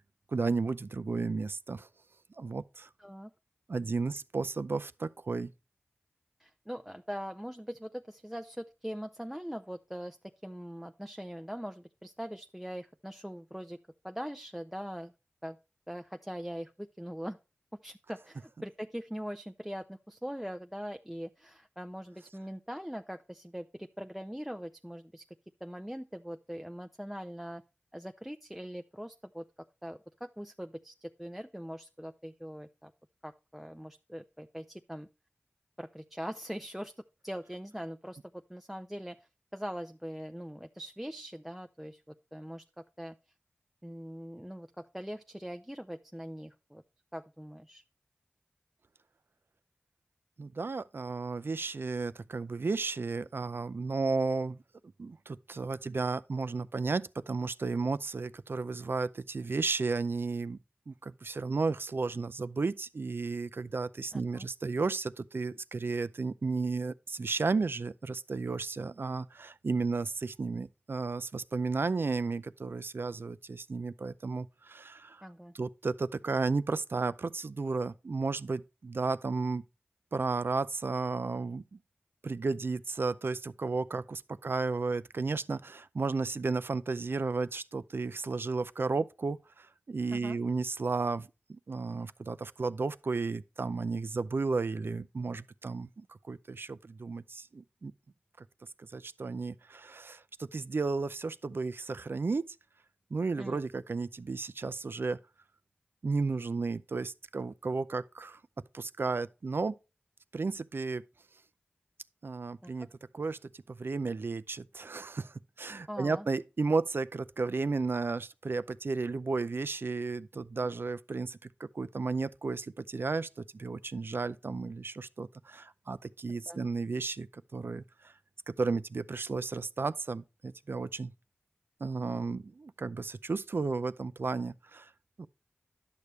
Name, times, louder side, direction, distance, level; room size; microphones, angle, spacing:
voice 1, 0.3-1.9 2.4-2.9 3.7-5.5 50.4-54.6 55.0-60.6 60.9-75.2 75.5-79.6 80.1-81.8 82.2-97.9 98.8-102.4 103.1-105.2 106.0-108.4 108.7-109.7 110.3-111.0 112.2-112.9 113.1-113.4 113.7-128.1 128.5-131.1 131.8-134.9 135.2-135.3, right 4 dB, 60° right, 0.4 m, -33 dB
voice 2, 3.0-3.3 6.4-10.2 10.4-13.8 14.0-15.1 15.4-15.6 15.9-17.4 17.8-25.2 25.6-27.6 27.9-29.5 29.8-32.9 33.2-35.1 35.8-36.9 37.2-39.2 39.5-43.2 43.8-46.8 47.1-47.8 64.1-64.5 75.2-75.5 90.1-90.4 103.4-103.6 112.6-112.9 115.9-116.3 126.3-126.6, equal, 5° right, 0.5 m, -42 dB
11.0 x 6.7 x 3.2 m
cardioid pair, 40°, 4 cm